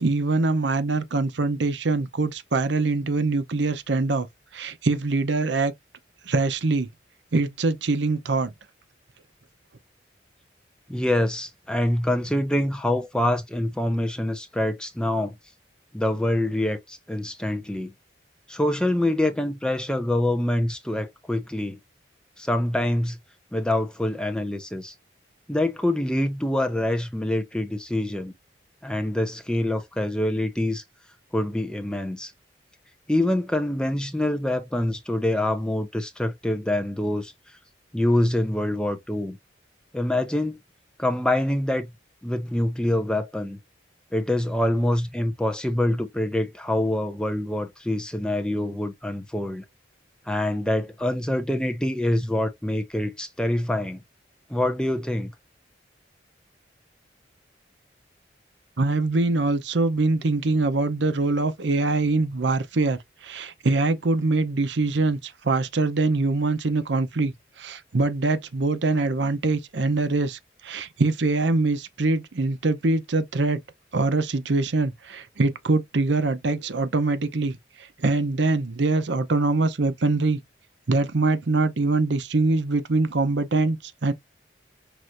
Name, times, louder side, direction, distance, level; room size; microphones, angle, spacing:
voice 1, 0.0-4.3 4.5-5.7 6.3-6.9 7.3-8.5 58.8-67.3 67.6-73.6 73.9-80.4 80.9-84.1, right 3 dB, 75° right, 0.7 m, -23 dB
voice 2, 10.9-15.3 15.9-17.9 18.5-21.8 22.4-23.2 23.5-24.9 25.5-28.3 28.8-30.8 31.3-32.3 33.1-37.3 37.9-39.4 39.9-40.6 41.0-41.9 42.2-43.6 44.1-49.6 50.3-54.0 54.5-55.3, left 1 dB, 5° left, 0.7 m, -25 dB
6.1 x 3.1 x 2.5 m
head